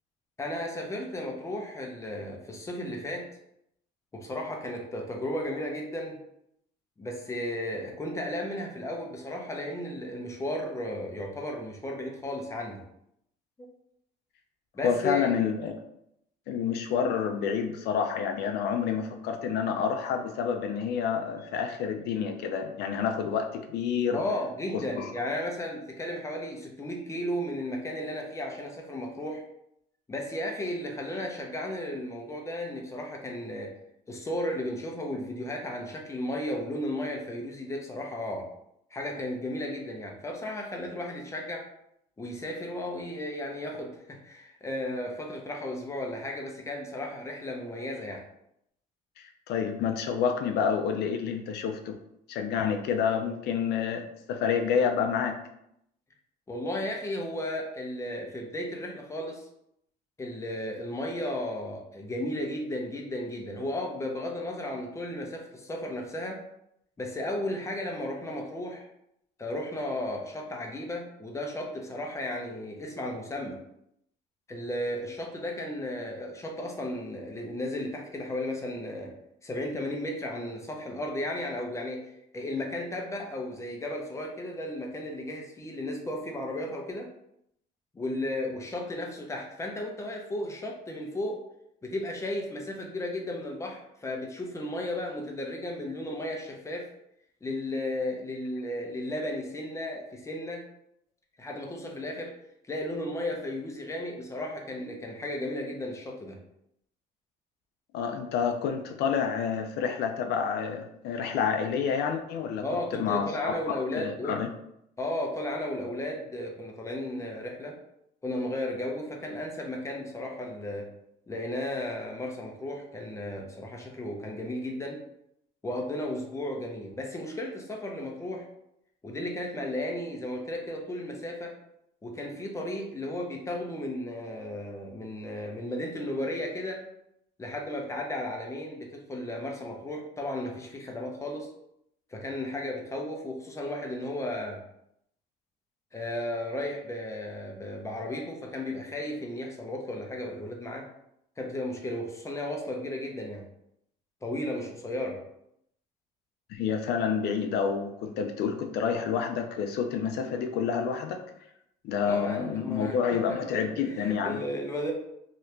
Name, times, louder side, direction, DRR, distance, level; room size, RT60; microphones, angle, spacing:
voice 1, 0.4-3.3 4.1-6.2 7.0-12.8 14.7-15.3 21.4-21.5 24.1-29.4 30.1-33.7 34.1-38.5 38.9-41.7 42.2-48.2 56.5-59.5 60.2-66.4 67.0-68.9 69.4-73.6 74.5-79.1 79.4-87.1 87.9-91.4 91.8-96.9 97.4-100.6 101.4-102.3 102.7-106.4 112.6-114.4 115.0-117.8 118.2-120.9 121.3-125.0 125.6-128.5 129.0-131.6 132.0-136.8 137.4-141.5 142.1-144.6 145.9-150.9 151.4-153.4 154.2-155.2 162.0-164.9, left 1 dB, 15° left, 1 dB, 0.7 m, -34 dB
voice 2, 14.8-15.8 16.5-24.2 24.7-25.1 49.2-52.0 52.3-55.4 107.9-112.6 112.9-114.5 156.5-161.2 161.8-164.4, left 7 dB, 80° left, 5 dB, 0.4 m, -29 dB
2.9 x 2.5 x 3.2 m, 0.76 s
cardioid pair, 110°, 17 cm